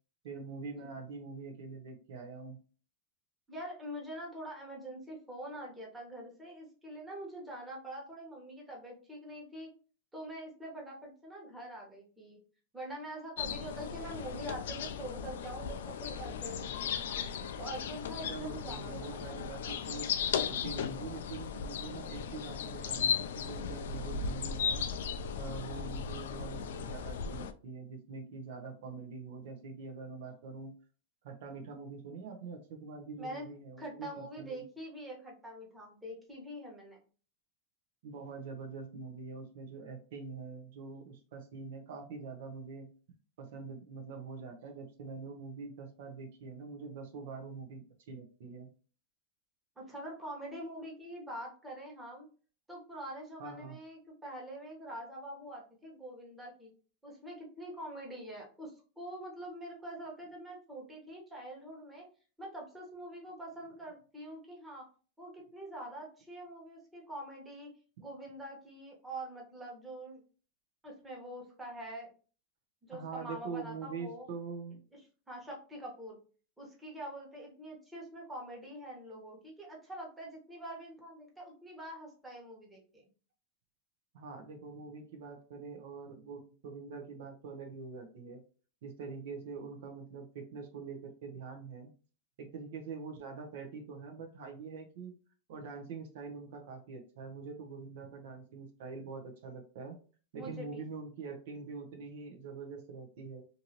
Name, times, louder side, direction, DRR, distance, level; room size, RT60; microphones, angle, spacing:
voice 1, 0.2-2.6 18.3-20.1 20.5-24.9 25.3-30.8 31.2-34.6 38.0-42.9 43.4-48.7 53.4-53.8 72.9-74.8 84.1-88.4 88.8-91.9 92.4-95.1 95.5-100.0 100.3-103.4, right 4 dB, 70° right, 4 dB, 0.7 m, -44 dB
voice 2, 3.5-9.7 10.1-12.4 12.7-17.2 17.6-19.2 33.2-33.5 33.8-37.0 49.8-52.3 52.7-56.7 57.0-62.0 62.4-64.9 65.2-67.7 68.0-70.2 70.8-72.1 72.9-74.3 75.3-76.2 76.6-83.0 100.4-100.8, right 1 dB, 10° right, -3 dB, 1.1 m, -45 dB
sound 1, 13.4-27.5, left 7 dB, 80° left, 0.3 m, -36 dB
2.7 x 2.6 x 2.9 m, 0.38 s
supercardioid pair, 130°, 0 cm